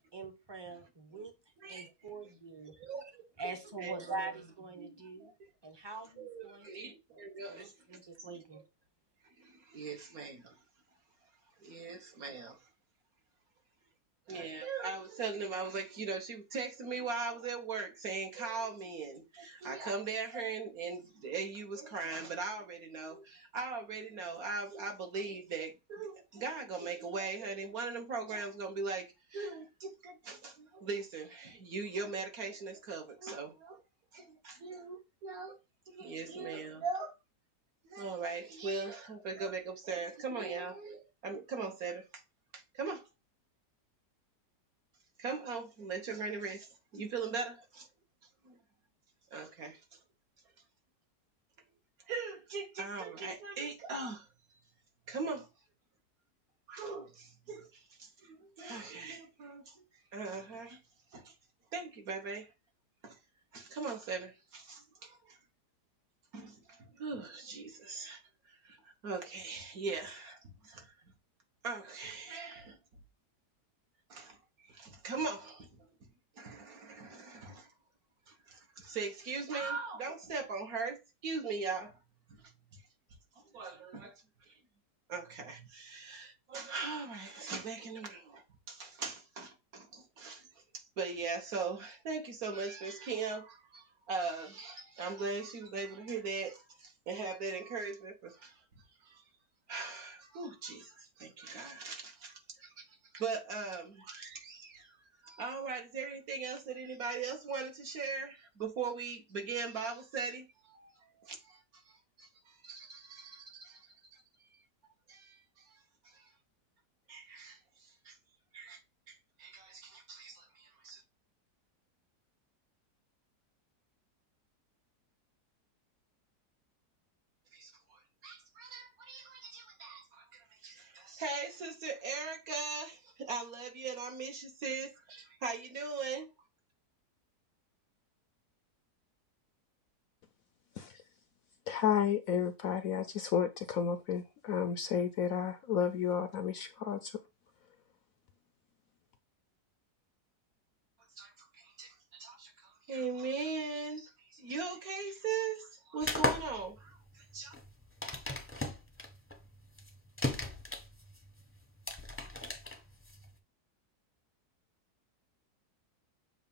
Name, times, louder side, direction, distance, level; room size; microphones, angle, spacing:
voice 1, 0.1-1.3 1.7-2.8 3.4-5.3 5.6-6.8 7.1-8.6, right 3 dB, 20° right, 0.8 m, -44 dB
voice 2, 2.7-3.2 3.8-4.3 4.8-4.9 5.2-5.3 6.2-7.7 8.2-8.3 9.4-10.5 11.6-12.6 14.3-33.8 34.1-35.6 35.9-37.1 37.8-42.0 42.5-43.0 45.2-46.7 46.9-47.9 48.4-48.6 49.3-49.8 52.1-54.3 55.1-55.5 56.7-59.8 60.1-60.8 61.1-61.3 61.7-62.5 63.0-63.2 63.5-65.4 66.3-68.2 68.6-70.9 71.6-72.8 74.1-74.4 74.7-75.8 76.4-77.7 78.3-82.0 82.3-82.4 83.4-84.1 85.1-90.5 91.0-99.2 99.7-102.9 103.1-105.0 105.2-110.9 111.2-111.6 112.2-114.2 115.1-115.4 115.7-115.8 116.0-116.3 117.1-118.2 118.5-118.8 119.1-121.0 127.5-136.3 151.2-157.6, right 4 dB, 60° right, 1.6 m, -40 dB
voice 3, 141.7-147.1, left 8 dB, 70° left, 0.8 m, -32 dB
sound 1, 156.0-163.4, left 2 dB, 10° left, 0.7 m, -37 dB
7.2 x 2.5 x 5.3 m
omnidirectional pair, 1.8 m